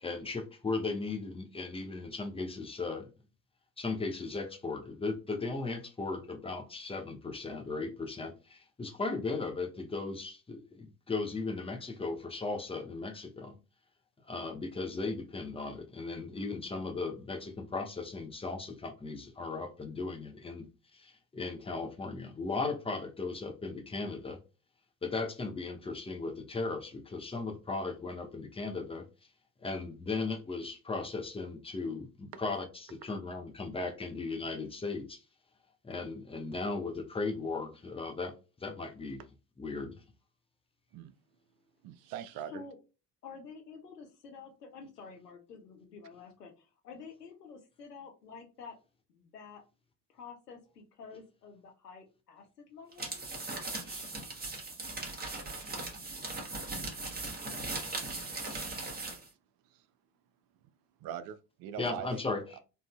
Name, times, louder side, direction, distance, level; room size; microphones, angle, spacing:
voice 1, 0.0-3.1 3.8-13.5 14.3-20.7 20.9-24.4 25.0-29.0 29.6-35.2 35.8-38.3 38.6-39.2 39.6-40.0 53.8-54.1 61.8-62.4, left 3 dB, 10° left, 0.7 m, -37 dB
voice 2, 41.8-42.6 55.0-55.1 59.7-59.9 61.0-62.2, right 9 dB, 50° right, 0.5 m, -42 dB
voice 3, 43.2-48.8 49.1-49.6 50.1-53.2, left 5 dB, 90° left, 0.8 m, -49 dB
sound 1, 52.9-59.3, right 3 dB, 20° right, 1.3 m, -39 dB
3.8 x 2.6 x 2.3 m
figure-of-eight pair, 55°, 46 cm